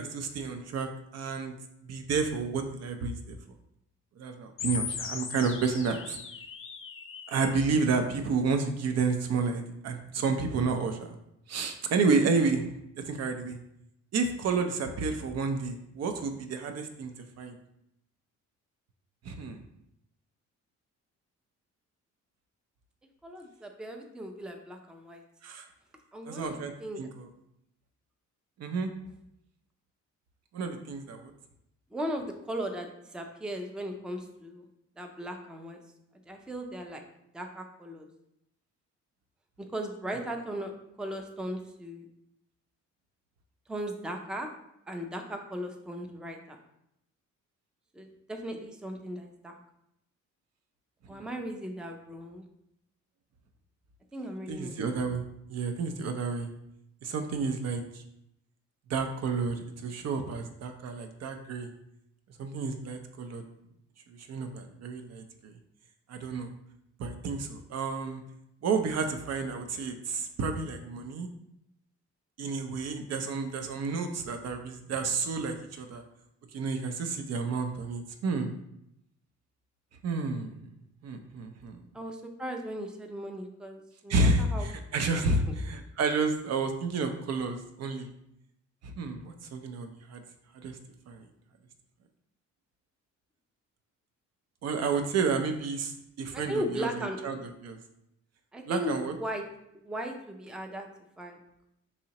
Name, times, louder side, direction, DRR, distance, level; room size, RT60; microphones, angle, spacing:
voice 1, 0.0-1.5 1.8-3.4 4.2-6.2 7.3-11.2 11.5-12.6 13.1-13.6 14.1-17.1 17.4-17.6 19.2-19.6 25.4-25.6 26.3-26.7 27.0-27.3 28.6-28.9 30.5-31.3 51.1-51.3 54.5-55.2 55.5-56.5 57.0-58.0 58.9-61.7 62.4-63.4 64.1-65.5 66.1-66.5 67.0-68.2 68.6-71.3 72.4-76.0 76.5-78.5 80.0-80.6 81.0-81.8 84.1-88.1 88.8-90.2 90.5-90.8 91.1-91.3 94.6-97.4 97.6-97.8 98.7-99.1, right 4 dB, 60° right, 6 dB, 0.5 m, -30 dB
sound 1, 4.6-7.6, left 6 dB, 45° left, 0.6 m, -38 dB
voice 2, 23.2-25.2 26.1-27.0 31.9-34.7 35.0-35.8 36.3-37.0 37.3-38.1 39.6-40.7 41.0-42.1 43.7-44.5 44.9-46.6 47.9-49.6 51.1-52.4 54.1-55.0 81.9-84.7 96.3-97.4 98.5-99.4 99.8-100.9 101.2-101.4, equal, 5° right, 3 dB, 0.5 m, -37 dB
4.0 x 2.8 x 2.9 m, 0.80 s
cardioid pair, 90°, 30 cm